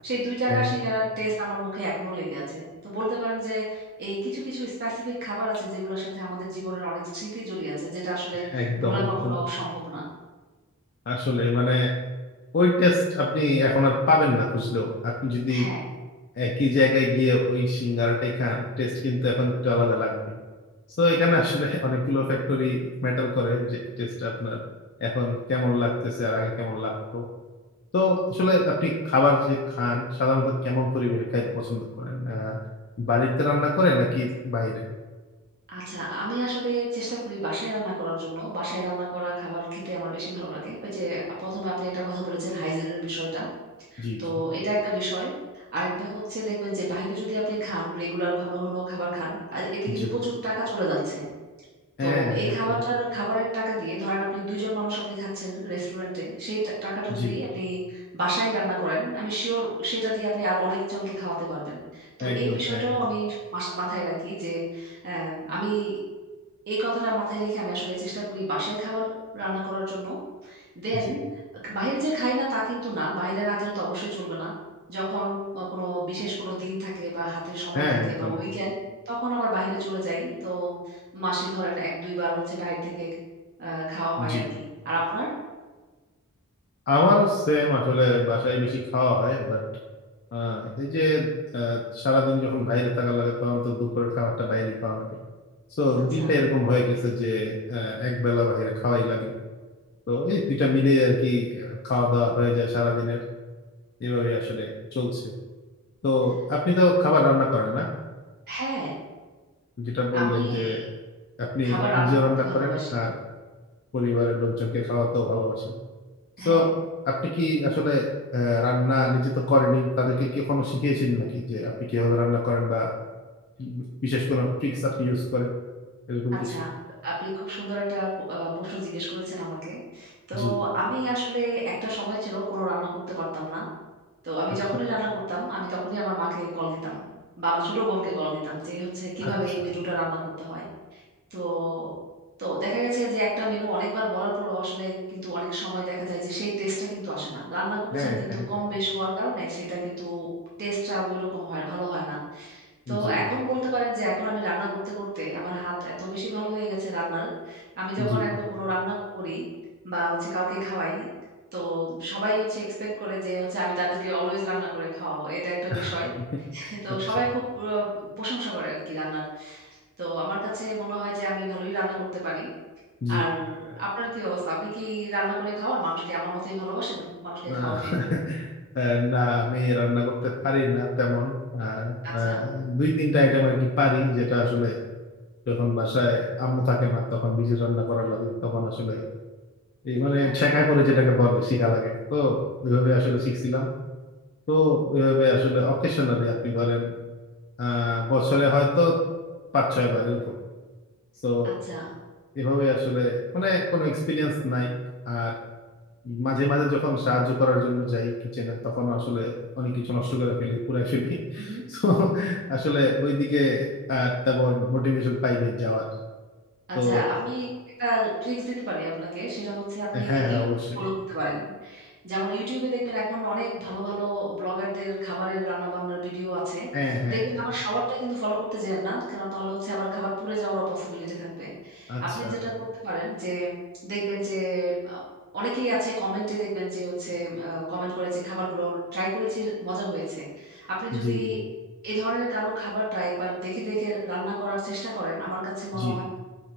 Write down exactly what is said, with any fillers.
সেই দুই টাকার হ্যাঁ। সিঙ্গারার টেস্ট আমার মুখে এখনো লেগে আছে। তো বলতে পারেন যে এই কিছু, কিছু স্পেসিফিক খাবার আছে যেগুলোর সাথে আমাদের জীবনের অনেক স্মৃতি জড়িয়ে আছে। যেটা আসলে একদম। ভোলা কখনো সম্ভব না। আসলে মানে ওই টেস্ট আপনি এখন আর পাবেন না খুঁজলেও। আপনি যদি হ্যাঁ। একই জায়গায় গিয়ে ওই সিঙ্গারাটাই খান, টেস্ট কিন্তু এখন একটু আলাদা লাগবে। সো এখানে আসলে অনেকগুলো ফ্যাক্টরি ম্যাটার করে যে টেস্টটা আপনার এখন কেমন লাগতেছে আর আগে কেমন লাগতো। তো আসলে আপনি খাবার যে খান সাধারণত কেমন পরিবেশে খাইতে পছন্দ করেন? আ বাড়িতে রান্না করে নাকি বাইরে? আচ্ছা, আমি আসলে চেষ্টা করি বাসায় রান্না করার জন্য। বাসায় রান্না করা খাবার খেতে আমার বেশি ভালো লাগে। ওই যে আ প্রথম এ আপনি একটা কথা বলেছেন হাইজিন এর বিষয়টা। জি, তো জি। এটা একটা বিষয়। আরেকটা হচ্ছে দেখবেন যে বাহিরে যদি আপনি খান, রেগুলার ঘন, ঘন খাবার খান, আর এতে জি। কিন্তু প্রচুর টাকা চলে যাচ্ছে। তো হ্যাঁ, এই হ্যাঁ। খাবারটার খাবারের টাকা দিয়ে ধরেন আপনি দুই জন মানুষ আপনি খাচ্ছেন রেস্টুরেন্টে, সেই টা টাকাটা জি। যদি আপনি বাসায় রান্না করেন, আমি সিউর সেটা দিয়ে আপনি আরো অনেকজনকে খাওয়াতে পারবেন। তো এই একদম, হ্যাঁ। বিষয়টাও আমি মাস মাথায় রাখি যে অ্যা আমি এই কথাটা মাথায় রেখে আমি আসলে চেষ্টা করি বাসায় খাবার রান্না করার জন্য। দেন জি। আক বাহিরে যে খাই না তা কিন্তু না। বাহিরে না খেলে তো অবশ্যই চলবে না। যখন অ কোনো বিশেষ কোনো দিন থাকে বা হাতে সময় হ্যাঁ, থাকে বা একদম। উইকেন্ড তখন আবার বাহিরে চলে যাই। তো মাসে ধরেন এক দুই বার হচ্ছে বাহির থেকে আ খাওয়া হয় জি। আরকি। আর আপনার? আমারও সেম আসলে বাসায় বেশি খাওয়া হয়। বাট আ এই যে আ সারাদিন যখন বাইরে থাকা লাগে তখন তো দুপুরের খাবারটা বাইরেই খাওয়া লাগে। সো আচ্ছা, রুটিনটা এরকম হয়ে গেছে যে আ একবেলা বাইরে খাওয়াই লাগে। তো এই দুই টা মিলিয়ে আরকি আ খাওয়া-দাওয়া হয়ে যায় সারাদিনের। এভাবেই আসলে চলছে। তো আপনি তো খাবার রান্না করেন না? হ্যাঁ, যেটা আমি বললেন যে আপনি খাবার রান্না নিজেও করতে রান্না করেন ভালোবাসি। আর পরিবারের লোকজনকে খাওয়াতেও ভালোবাসেন। সো হ্যাঁ। আপনি কি আসলে অ্যা রান্না নিজে তো করেনই, তাদেরকে কি কখনো শিখিয়েছেন নাকি? যে আপনি কিভাবে রান্না করেন বা উম বিশেষ কোনো ট্রিকস আপনি ইউস করেন? এরকম আচ্ছা, কিছু? আপনি খুব সুন্দর একটা প আ প্রশ্ন জিজ্ঞেস করেছেন আমাকে। তো জি, আমি আসলে একটা সময় ছিল কোনো রান্না করতে পারতাম না। তো আমি আচ্ছা, যখনই রান্না করতাম, আমি তখনই আমার মাকে কল দিতাম। বা আমার ছোট বোনকে কল দিতাম যে হচ্ছে কিভাবে এই আচ্ছা, মেনুটা রান্না করতে হয়। তো, তো দেখা গেছে যে একটা মেনু অনেকবার বলার পরেও আসলে কিন্তু অনেক সময় দেখা যায় যে সেই টেস্টটা কিন্তু আসে না। রান্না করছেন হ্যাঁ, কিন্তু হ্যাঁ, কম বেশ হওয়ার কারণে সেটা কিন্তু টেস্টটা ঐরকম হয় ভালো হয় না। তো জি, এখন বলতে পারেন যে এখন আমি রান্না করতে, করতে আমার হাত এত বেশি ভালো হয়ে গেছে রান্নার। আমি জি, যখন একটা কোনো রান্না করি বা হচ্ছে কাউকে খাওয়াই, তো সবাই হচ্ছে এক্সপেক্ট করে যে হচ্ছে আমি তাদেরকে অলওয়েজ রান্না করে খাওয়াবো। এটা একটা বিষয়। তো আচ্ছা, সবাই খুব আ প্রশংসা করে আরকি রান্নার। তো আমার কাছে মনে হয় যে আমি ভালোই রান্না করতে পারি। জি। আর আপনার কি অবস্থা? আপনি কি রান্না করে খাওয়ান মানুষকে? আমার মতই ভালোবাসেন মানুষকে না, খাওয়াতে? অ্যা না আমি রান্না করতে পারি না তেমন। আ আ আচ্ছা, দুই তিন টা আইটেম আরকি পারি যেটা আসলে যখন বাসায় আম্মু থাকে না তখন নিজে রান্না করা লাগে। তখন আসলে এই মানে আচ্ছা, শেখা করে যেটাকে বলে শিখা লাগে। তো ওইভাবে আসলে শিখছিলাম। তো এভাবে আসলে অকেশনালি আপনি ধরেন আ বছরে হয়তো পাঁচ ছয় বার এরকম। সো আচ্ছা, এভাবে আসলে মানে কোনো এক্সপেরিয়েন্স নাই। আর মাঝে, মাঝে যখন সাহায্য করার জন্য যাই কিচেনে তখন আসলে অনেক কিছু নষ্ট করে ফেলি, পুড়ায় ফেলি। হু, হু। সো আসলে ওইদিকে আর তেমন মোটিভেশন পাই নাই যাওয়ার। তো আচ্ছা, আমি একটা ট্রিকস দিতে পারি আপনাকে। সেটা হচ্ছে আপনি হ্যাঁ, হ্যাঁ YouTube অবশ্যই। ফলো করতে পারেন। যেমন YouTube এ দেখবেন এখন অনেক ভালো, ভালো ব্লগারদের খাবারের রান্না-বান্নার ভিডিও আছে। হ্যাঁ, হ্যাঁ। দেখবেন আবার সবারটা কিন্তু ফলো করতে যেয়েন না। কারণ তাহলে হচ্ছে আবার খাবার পুড়ে যাওয়ারও পসিবিলিটি থাকবে। আপনি আচ্ছা। যেটা করতে পারেন যে দেখবেন যে আ অনেকেই আছে কমেন্টে দেখবেন যে হচ্ছে আ কমেন্ট করে যে খাবারগুলো ট্রাই করেছি মজা হয়েছে। আপনি জি, যদি জি, এ ধরনের কারো খাবার ট্রাই একবার দেখে, দেখে রান্না করার চেষ্টা করেন, আমার কাছে মনে জি। হয়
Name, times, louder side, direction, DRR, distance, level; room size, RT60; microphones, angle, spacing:
voice 1, 0.0-10.1 15.5-15.8 21.1-21.5 35.7-43.5 43.9-51.3 52.0-66.0 66.7-69.1 69.3-71.2 71.6-74.5 74.9-78.7 79.1-83.1 83.6-85.3 96.2-96.3 108.5-108.9 110.1-110.8 111.6-113.1 116.4-116.7 126.4-126.7 127.0-133.7 134.2-137.1 137.4-141.0 141.3-141.9 142.4-150.3 150.6-159.4 159.8-161.1 161.5-166.1 166.5-172.5 173.1-177.9 182.0-182.4 190.2-190.6 201.4-201.9 211.4-211.6 216.7-217.5 217.8-220.4 220.7-226.7 227.1-233.5 233.8-235.0 235.3-241.4 241.8-246.0, right 1 dB, 45° right, -6 dB, 0.7 m, -29 dB
voice 2, 8.5-9.3 11.1-11.9 12.5-15.7 16.4-20.3 21.0-24.6 25.0-27.3 27.9-32.6 33.0-34.9 44.0-44.2 49.9-50.1 52.0-52.5 57.1-57.3 62.2-62.9 77.7-78.4 84.2-84.5 86.9-89.6 90.3-95.1 95.8-99.3 100.1-103.2 104.0-105.2 106.0-107.9 109.8-110.8 111.4-113.1 113.9-115.7 116.4-116.7 117.1-118.1 118.3-122.9 123.6-125.5 126.1-126.5 130.3-130.6 139.2-139.3 147.9-148.4 152.9-153.2 158.0-158.4 165.7-165.9 166.6-167.0 173.0-173.2 177.5-178.5 178.8-184.8 185.5-189.0 189.8-193.7 194.5-196.9 197.6-199.0 199.5-200.2 201.2-201.5 202.4-204.7 205.1-205.3 206.0-215.9 216.8-217.1 219.9-220.8 226.7-227.2 231.9-232.3 241.0-241.4 245.8-246.0, left 2 dB, 45° left, -1 dB, 0.4 m, -24 dB
3.0 x 2.6 x 4.4 m, 1.3 s
head